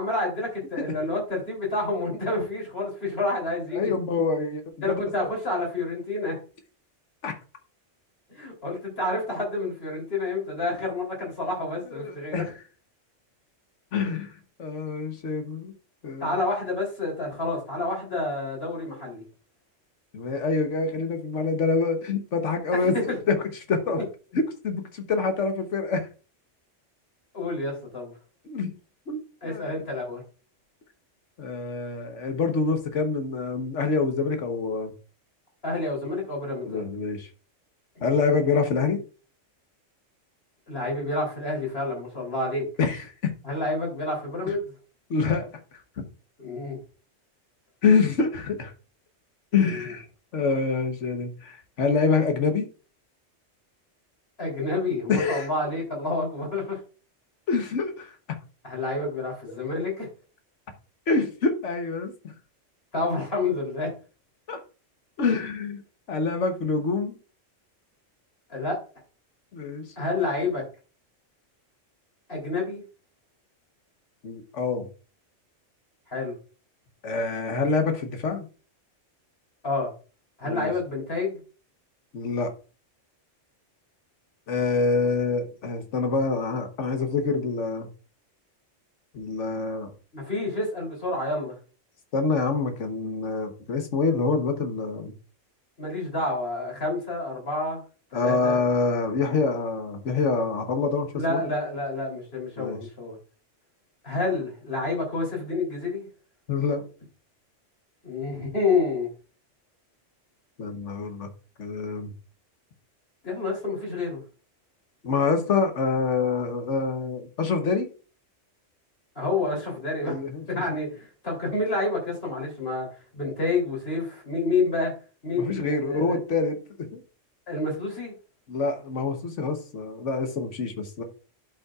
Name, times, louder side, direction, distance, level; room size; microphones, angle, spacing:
voice 1, 0.0-3.9 4.8-6.4 8.3-12.4 16.2-19.2 22.7-23.2 27.3-28.1 29.4-30.2 35.6-36.8 40.7-42.7 43.4-44.6 46.4-46.8 49.6-49.9 54.4-56.8 58.6-60.1 62.9-63.9 68.5-68.8 70.0-70.6 72.3-72.8 76.1-76.4 79.6-79.9 80.4-81.4 90.1-91.5 95.8-97.8 98.1-98.6 101.2-103.2 104.0-106.1 108.0-109.1 113.2-114.2 119.2-120.1 120.5-122.9 123.1-124.9 125.2-126.2 127.5-128.1, left 2 dB, 55° left, 3.6 m, -29 dB
voice 2, 3.7-5.0 7.2-7.3 11.9-12.5 13.9-14.3 14.6-15.7 16.0-16.3 20.1-23.0 23.3-23.4 23.7-24.0 24.3-26.1 28.4-28.7 29.1-29.2 29.4-29.7 31.4-34.9 36.6-37.3 38.0-39.0 42.8-43.3 44.4-44.5 45.1-45.5 47.8-48.7 49.5-50.0 50.3-52.7 55.1-55.5 57.5-58.2 61.1-62.3 64.5-64.6 65.2-65.8 66.1-67.1 69.5-69.8 74.2-74.9 77.0-78.5 80.4-80.7 82.1-82.5 84.5-87.9 89.1-89.9 92.1-95.1 98.1-101.4 102.6-102.8 106.5-106.9 110.6-111.3 111.6-112.1 115.0-117.9 120.0-120.8 125.4-127.0 128.5-131.0, left 4 dB, 75° left, 1.4 m, -26 dB
11.5 x 5.4 x 2.4 m
omnidirectional pair, 1.3 m